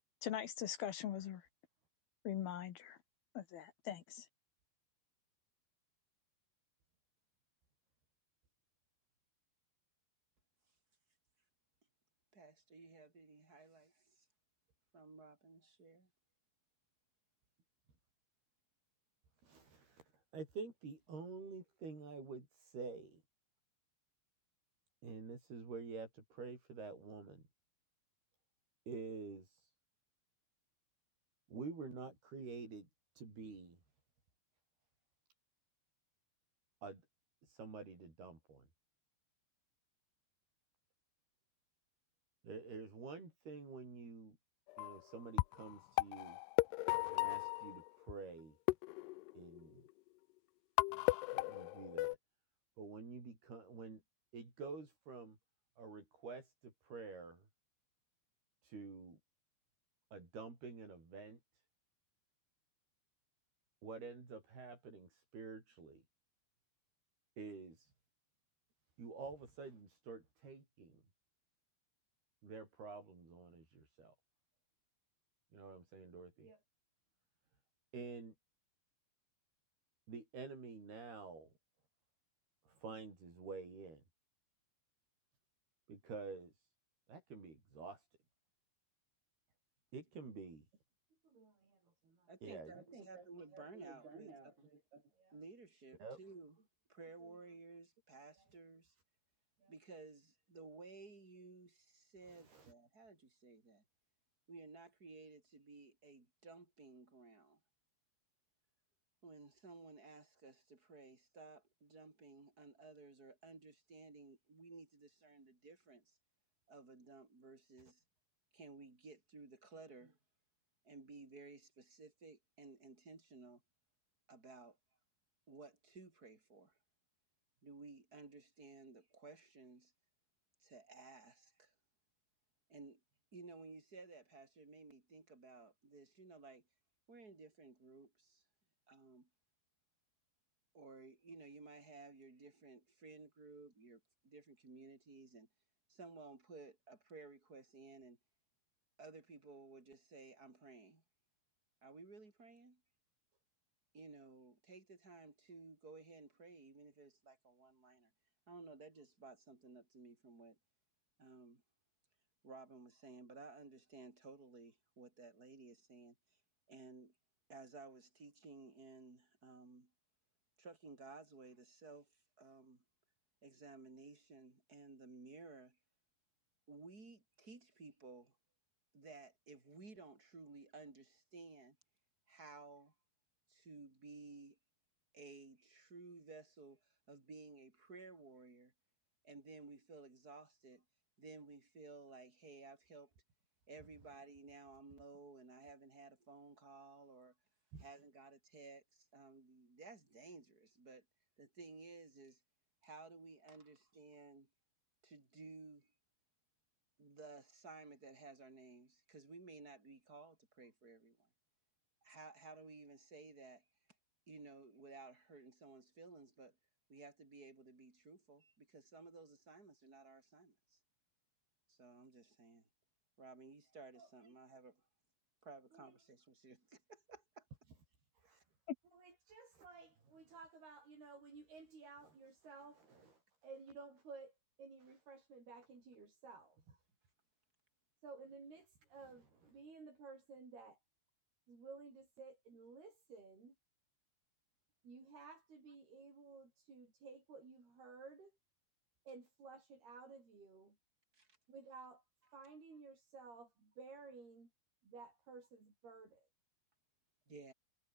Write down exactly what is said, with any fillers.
tonight's discussion was a reminder of that. Thanks. Pastor, you have any highlights from Robin's share? I think the only thing I would say, and this is where you have to pray for that woman, is we were not created to be a, somebody to dump on. There, there's one thing when you, you know, somebody comes to you and asks you to pray, and you do that. But when you become, when it goes from a request to prayer to a dumping an event, what ends up happening spiritually is you all of a sudden start taking their problems on as yourself. You know what I'm saying, Dorothy? Yep. And the enemy now finds his way in, because that can be exhausting. It can be. I think yeah. that has to do with burnout, with leadership yep. too. Prayer warriors, pastors, because the way you said that, how did you say that? We are not created to be a dumping ground. When someone asks us to pray, stop dumping on others, or understanding we need to discern the difference of a dump versus can we get through the clutter and be very specific and intentional about what to pray for? Do we understand the questions to ask? And, you know, when you said that, Pastor, it made me think about this. You know, like, we're in different groups. Um, or, you know, you might have your different friend group, your different communities, and someone put a prayer request in, and other people would just say, I'm praying. Are we really praying? You know, take the time to go ahead and pray, even if it's like a one-liner. I don't know, that just brought something up to me from what um, Robin was saying, but I understand totally what that lady is saying. And as I was teaching in um, Trucking God's Way, the self-examination um, and the mirror, we teach people that if we don't truly understand how to be a true vessel of being a prayer warrior, and then we feel exhausted, then we feel like, hey, I've helped everybody, now I'm low and I haven't had a phone call or haven't got a text. Um, that's dangerous. But the thing is, is how do we understand to do the assignment that has our names? Because we may not be called to pray for everyone. How how do we even say that, you know, without hurting someone's feelings? But we have to be able to be truthful, because some of those assignments are not our assignments. So I'm just saying, Robin, you started something. I'll have a private conversation with you. It's just like we talk about, you know, when you empty out yourself and you don't put any refreshment back into yourself. So in the midst of being the person that is willing to sit and listen, you have to be able to take what you've heard and flush it out of you without finding yourself bearing that person's burden. Yeah.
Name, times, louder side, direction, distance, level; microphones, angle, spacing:
voice 1, 0.2-1.4 2.2-3.0 3.3-4.3, left 10 dB, 65° left, 3.4 m, -42 dB
voice 2, 12.3-14.3 14.9-16.1 92.3-94.7 95.3-96.6 96.9-98.9 99.7-103.8 104.5-107.6 109.2-116.2 116.7-118.0 118.5-120.2 120.8-123.6 124.3-124.8 125.5-126.7 127.6-129.9 130.6-131.7 132.7-133.0 133.3-136.6 137.1-138.4 138.9-139.3 140.7-145.5 145.9-148.2 149.0-151.0 151.8-152.8 153.9-158.1 158.5-160.6 161.2-161.6 162.4-166.2 166.7-167.1 167.5-169.9 170.6-172.1 172.4-172.8 173.4-175.8 176.7-178.3 178.9-181.8 182.3-182.9 183.5-184.6 185.1-186.8 187.1-188.7 189.2-190.8 191.2-193.1 193.7-197.3 197.8-201.1 201.4-202.4 202.8-204.5 205.0-205.9 207.0-211.3 212.0-213.6 214.3-216.6 216.9-220.8 221.7-222.6 223.2-224.8 225.4-227.5 228.3-228.4 251.1-251.3 257.3-257.5, right 3 dB, 20° right, 5.3 m, -56 dB
voice 3, 19.4-20.0 20.3-23.2 25.0-27.4 28.9-29.5 31.5-32.9 33.2-33.8 36.8-37.0 37.4-38.7 42.4-44.4 44.8-46.4 47.1-48.6 49.3-49.9 51.3-52.2 52.8-54.0 54.3-55.4 55.8-57.5 58.6-59.2 60.1-61.4 63.8-66.0 67.4-67.9 69.0-71.0 72.4-74.1 75.5-76.6 77.9-78.3 80.1-81.5 82.7-84.0 85.9-86.5 87.1-88.0 89.9-90.7 91.2-95.4 96.0-96.2 97.2-97.4 98.4-98.5 99.6-99.7 102.3-102.7 197.7-197.9 224.0-224.1 225.7-225.8 228.2-228.4 228.9-234.3 234.6-236.6 238.0-240.8 241.5-243.5 244.8-248.3 249.1-250.8 251.5-252.0 252.3-254.5 254.8-256.2, right 4 dB, 70° right, 9.0 m, -51 dB
sound 1, 44.7-45.0 45.4-48.1 48.7-49.8 50.8-52.2, left 22 dB, 85° left, 2.6 m, -36 dB
omnidirectional pair, 4.8 m